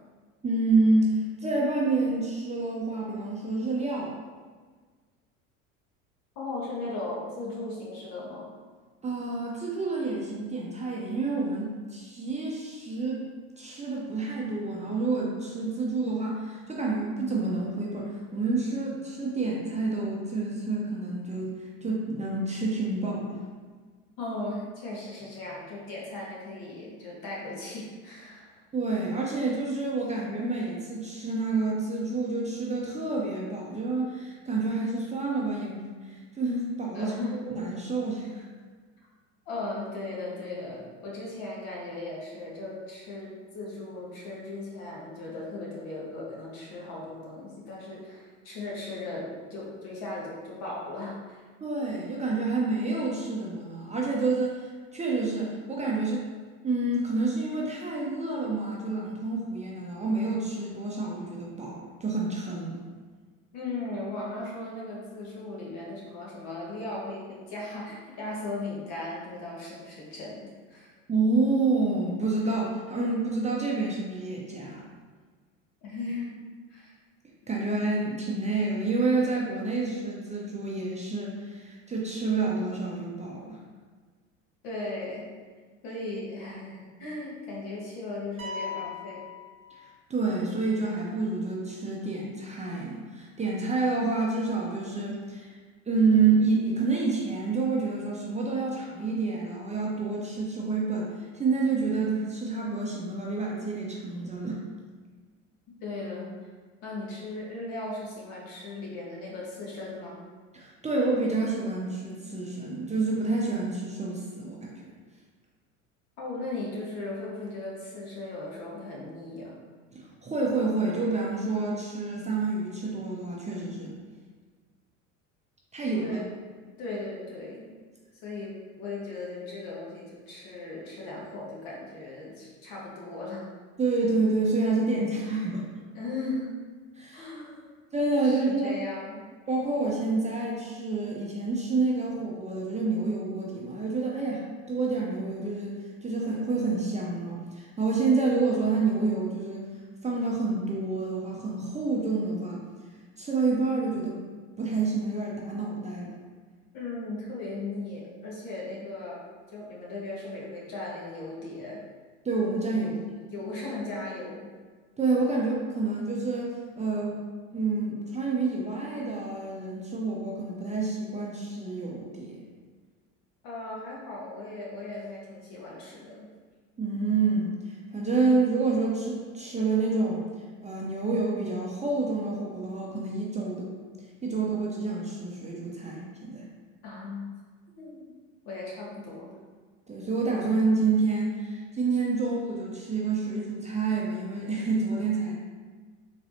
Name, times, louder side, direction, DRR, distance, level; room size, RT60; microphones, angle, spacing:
voice 1, 0.4-4.2 9.0-13.2 13.6-23.4 28.7-37.1 37.5-38.5 51.6-56.3 56.6-62.8 71.1-74.8 77.5-83.6 89.7-95.5 95.9-104.6 110.5-114.9 119.9-123.9 125.7-126.2 133.8-135.6 136.9-137.3 137.9-138.8 139.5-145.7 146.0-149.7 150.0-152.6 153.2-154.2 154.6-156.2 162.2-162.9 165.0-167.2 167.5-172.4 176.8-180.2 180.6-183.7 184.2-186.4 189.9-195.3, right 3 dB, 15° right, -3 dB, 0.7 m, -28 dB
voice 2, 6.3-8.5 24.2-28.6 36.9-37.4 39.4-51.4 63.5-70.9 75.8-76.4 76.7-76.9 84.6-85.3 85.8-89.2 105.8-106.3 106.8-110.2 116.2-119.6 126.0-126.3 126.8-127.7 128.2-133.4 135.9-136.5 137.1-137.7 138.2-139.3 156.7-159.2 159.5-161.8 162.7-163.0 163.3-164.5 173.4-176.3 186.8-187.3 187.8-188.1 188.4-189.3, left 2 dB, 60° left, -4 dB, 1.5 m, -37 dB
sound 1, 88.4-90.3, left 4 dB, 90° right, 0.7 m, -39 dB
4.1 x 3.1 x 2.8 m, 1.5 s
hypercardioid pair, 80°, 41 cm